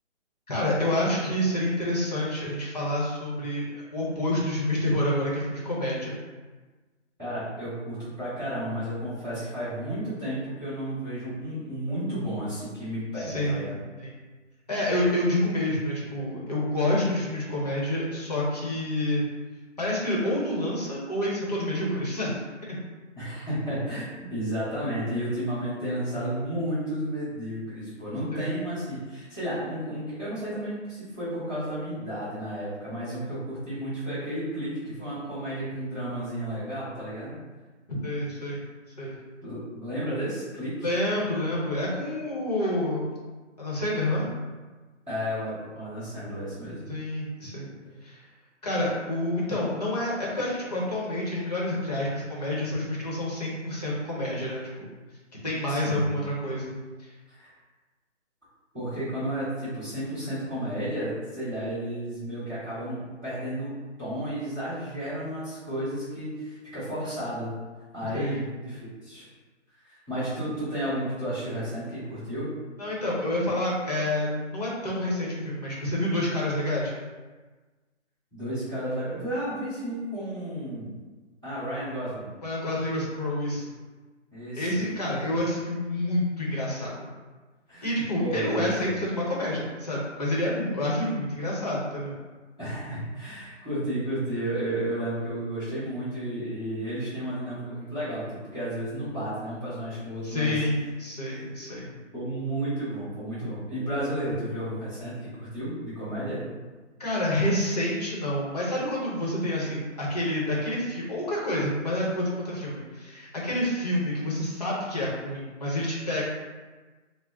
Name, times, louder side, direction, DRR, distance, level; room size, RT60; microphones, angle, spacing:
voice 1, 0.5-3.6 3.9-6.1 13.2-13.7 14.0-14.1 14.7-19.2 19.8-22.8 28.3-28.5 37.9-38.6 39.0-39.2 40.8-43.1 43.6-44.3 46.9-47.7 48.0-48.2 48.6-54.9 55.4-56.7 57.0-57.1 68.1-68.5 72.8-76.9 82.4-83.7 84.5-86.9 87.8-92.1 100.2-101.9 107.0-116.2, left 1 dB, 35° left, -5 dB, 0.9 m, -28 dB
voice 2, 7.2-13.8 23.1-37.4 39.4-40.8 45.1-46.9 55.7-56.1 57.3-57.5 58.7-67.5 67.9-69.3 69.8-72.5 78.3-80.9 81.4-82.3 84.3-84.8 87.7-88.9 92.6-100.6 101.3-101.5 102.1-106.4, right 1 dB, 10° right, -18 dB, 1.0 m, -32 dB
3.9 x 2.1 x 3.5 m, 1.3 s
hypercardioid pair, 170°, 37 cm